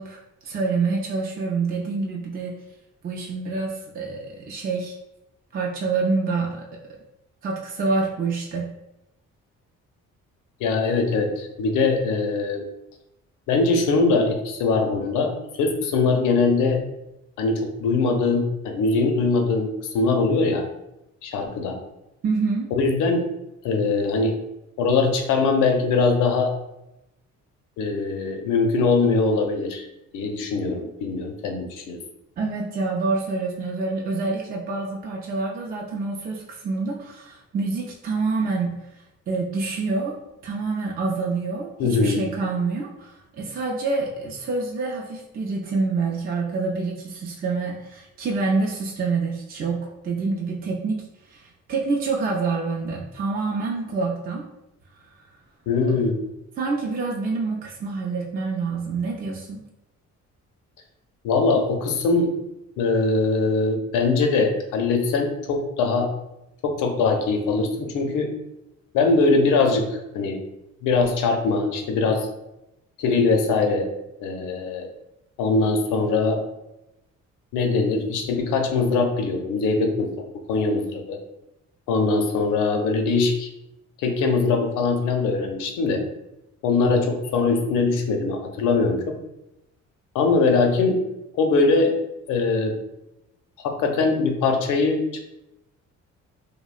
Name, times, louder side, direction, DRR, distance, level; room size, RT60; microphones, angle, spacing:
voice 1, 0.0-2.6 3.0-4.9 5.5-6.7 7.4-8.7 22.2-22.7 32.4-40.2 40.4-54.5 55.9-56.1 56.6-59.6, right 4 dB, 30° right, -1 dB, 0.4 m, -27 dB
voice 2, 10.6-12.6 13.5-16.8 17.4-20.6 21.2-21.8 22.7-23.2 23.6-24.4 24.8-26.5 27.8-29.9 30.1-32.0 41.8-42.2 55.7-56.1 61.2-62.3 62.8-66.1 66.6-68.3 68.9-70.4 70.8-72.3 73.0-73.9 74.2-74.9 75.4-76.4 77.5-80.1 80.5-81.2 81.9-83.5 84.0-86.0 86.6-89.1 90.1-91.0 91.3-91.9 92.3-92.7 93.6-95.2, left 3 dB, 90° left, 4 dB, 0.5 m, -22 dB
2.8 x 2.0 x 2.4 m, 0.89 s
cardioid pair, 90°, 30 cm